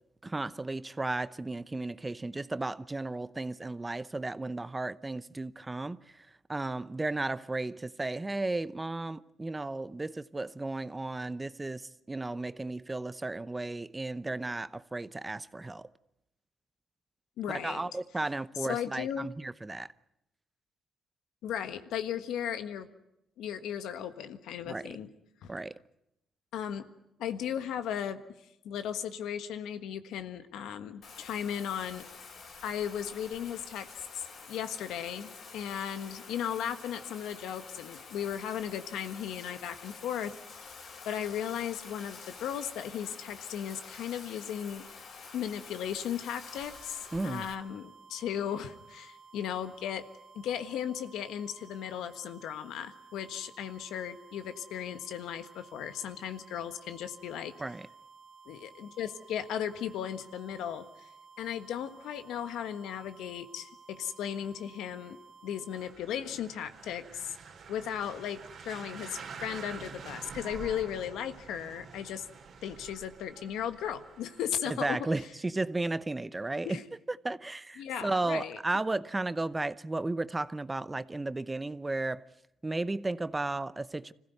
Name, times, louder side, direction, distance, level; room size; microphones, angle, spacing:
voice 1, 0.2-15.9 17.5-19.9 24.7-24.8 25.5-25.7 47.1-47.5 57.6-57.9 74.6-76.8 77.1-82.2 82.6-84.1, right 2 dB, 20° right, 0.7 m, -34 dB
voice 2, 17.4-17.8 18.6-19.3 21.4-22.9 23.4-25.1 25.4-25.5 26.5-26.9 27.2-28.2 28.6-32.1 32.6-33.9 34.1-34.2 34.5-40.7 41.0-44.8 45.3-50.1 50.3-57.5 58.4-61.1 61.4-67.4 67.7-72.3 72.6-75.0 76.6-76.8 77.8-78.6, left 9 dB, 85° left, 1.4 m, -36 dB
Bathtub (filling or washing), 31.0-47.5, left 4 dB, 65° left, 4.3 m, -48 dB
sound 1, 46.5-65.9, right 5 dB, 40° right, 1.8 m, -55 dB
sound 2, 65.7-74.4, right 5 dB, 60° right, 2.4 m, -47 dB
26.0 x 15.5 x 9.3 m
cardioid pair, 90°, 0 cm